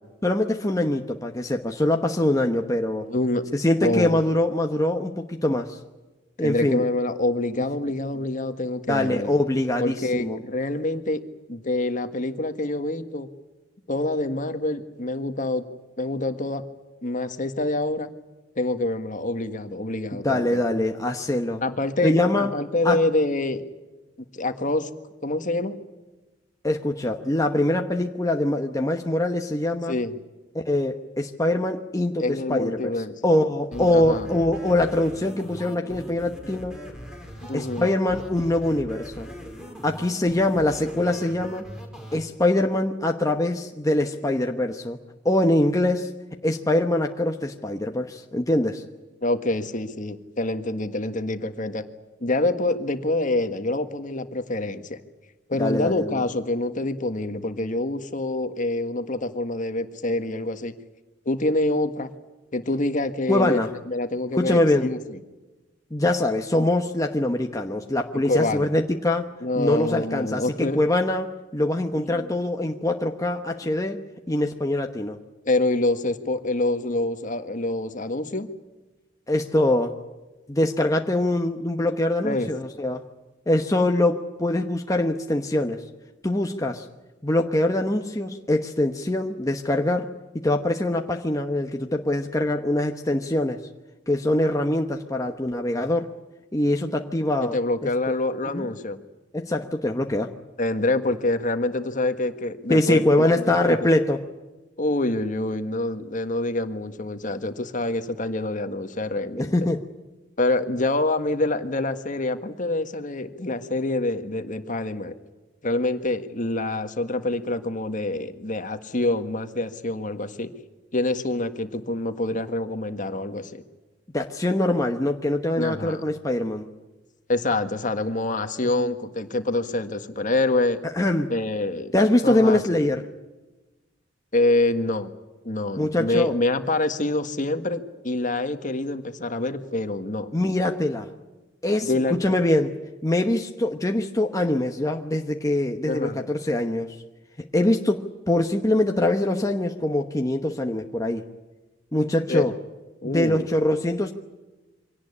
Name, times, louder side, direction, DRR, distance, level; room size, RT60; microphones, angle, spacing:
voice 1, 0.2-3.1 3.5-5.8 6.4-6.8 8.9-10.4 20.1-21.6 22.0-22.5 22.8-23.0 26.6-30.0 30.5-32.9 33.2-36.8 37.5-39.3 39.8-41.7 42.1-45.0 45.2-46.1 46.4-48.8 55.6-56.2 63.3-63.7 64.4-64.9 65.9-69.3 69.6-74.0 74.3-75.2 79.3-79.9 80.5-83.0 83.5-85.8 86.2-86.9 87.2-90.1 90.4-93.6 94.1-96.1 96.5-97.9 98.5-98.7 99.3-100.3 102.7-104.2 109.4-109.8 124.1-126.7 128.8-128.9 130.9-131.3 131.9-133.0 135.8-136.3 140.3-141.1 141.6-142.7 143.0-147.0 147.5-151.2 151.9-152.5 153.0-154.1, left 1 dB, 20° left, 3 dB, 1.1 m, -23 dB
voice 2, 3.1-3.4 3.8-4.2 6.4-9.3 9.8-11.2 11.5-13.3 13.9-15.6 16.0-16.6 17.0-18.1 18.6-20.6 21.6-23.7 24.3-24.9 25.2-25.8 29.9-30.2 32.2-33.2 33.7-34.3 37.5-37.9 49.2-51.9 52.2-55.0 55.5-60.7 61.3-62.1 62.5-65.0 68.1-68.7 69.4-70.8 72.0-72.3 75.5-78.5 82.2-82.5 97.4-99.0 100.6-103.8 104.8-109.6 110.4-115.1 115.6-120.5 120.9-123.6 125.6-126.1 127.3-130.8 131.3-131.9 132.2-132.6 134.3-135.1 135.5-140.3 141.8-142.4 145.9-146.3 152.3-152.5 153.0-153.5, left 2 dB, 45° left, 8 dB, 1.6 m, -26 dB
sound 1, 33.7-42.1, equal, 5° right, 4.8 m, -40 dB
24.5 x 18.0 x 9.9 m, 1.1 s
head